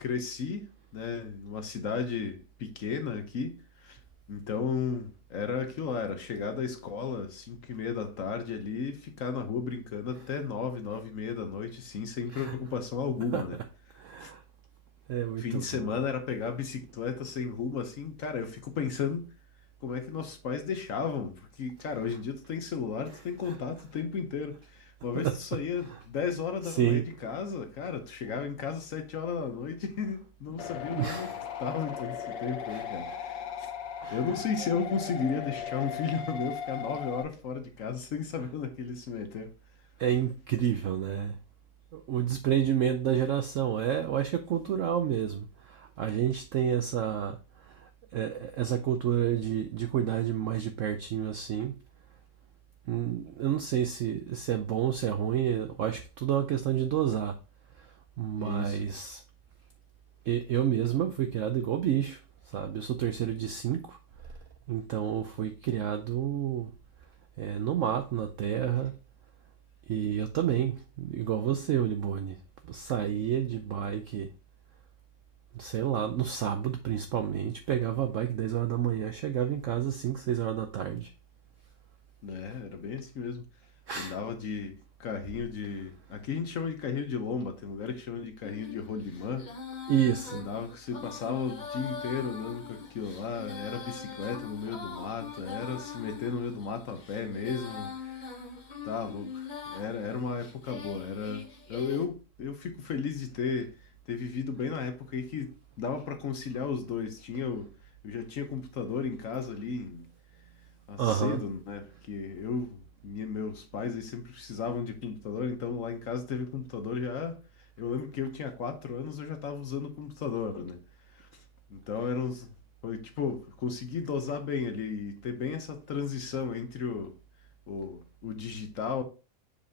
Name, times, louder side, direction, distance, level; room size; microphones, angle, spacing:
voice 1, 0.0-4.0 4.3-13.6 14.2-14.3 15.4-19.3 19.8-31.3 31.6-33.7 34.1-39.5 58.4-58.9 82.2-83.4 84.0-89.5 90.3-98.4 98.8-103.8 104.1-107.7 108.0-110.1 110.9-120.8 121.1-121.4 121.7-122.5 122.8-127.2 127.7-129.0, left 6 dB, 60° left, 1.0 m, -34 dB
voice 2, 14.0-14.4 15.1-15.9 23.4-23.6 25.2-25.3 25.9-26.0 26.6-27.0 30.9-31.4 32.7-33.2 34.0-34.2 40.0-41.4 41.9-51.7 52.9-57.4 57.8-57.9 58.2-59.2 60.3-62.2 62.5-64.0 64.7-66.7 67.4-69.0 69.9-72.4 72.7-74.3 75.5-81.1 83.9-84.2 89.9-90.5 111.0-111.4, right 10 dB, 75° right, 0.7 m, -30 dB
sound 1, 30.6-37.2, left 8 dB, 85° left, 1.5 m, -37 dB
Female singing, 88.4-102.1, left 6 dB, 35° left, 0.8 m, -43 dB
7.2 x 5.0 x 2.7 m
omnidirectional pair, 1.9 m